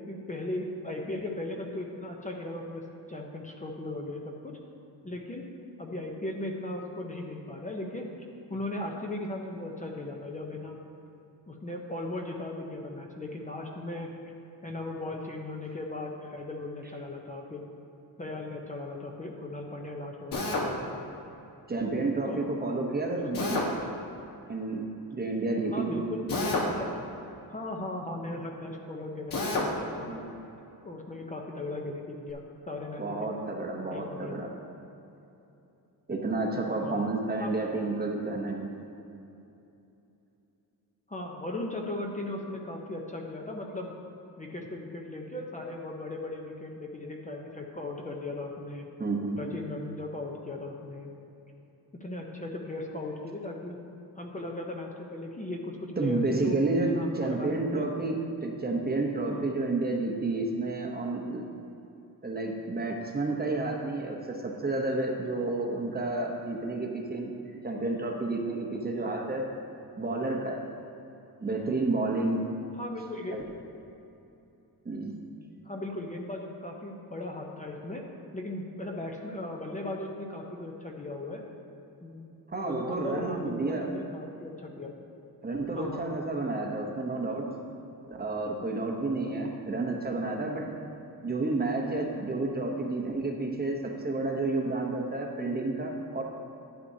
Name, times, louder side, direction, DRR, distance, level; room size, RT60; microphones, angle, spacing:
voice 1, 0.0-4.6 5.0-5.5 5.8-8.1 8.5-10.8 11.5-14.1 14.6-17.6 18.2-21.0 22.3-22.5 23.1-23.5 25.7-26.9 27.5-30.1 30.8-33.4 33.9-34.5 36.8-37.0 37.4-37.8 41.1-44.0 44.4-48.8 49.3-51.1 51.9-53.8 54.2-57.9 72.7-73.4 75.6-78.0 78.3-81.4 82.0-82.3 82.6-85.0 85.7-86.0, left 2 dB, 20° left, 0 dB, 0.7 m, -37 dB
Drill, 20.3-20.7 23.3-23.7 26.3-26.7 29.3-29.7, left 2 dB, 55° left, 1.2 m, -28 dB
voice 2, 21.7-23.6 24.5-26.1 30.1-30.3 33.0-34.5 36.1-38.8 49.0-49.4 56.0-61.4 62.2-67.3 67.6-69.5 70.0-70.6 71.4-72.5 73.3-73.4 74.8-75.2 82.5-83.9 85.4-87.5 88.1-90.7 91.2-96.2, right 2 dB, 25° right, 1 dB, 0.8 m, -30 dB
11.5 x 9.6 x 2.7 m, 2.8 s
wide cardioid pair, 145°, 39 cm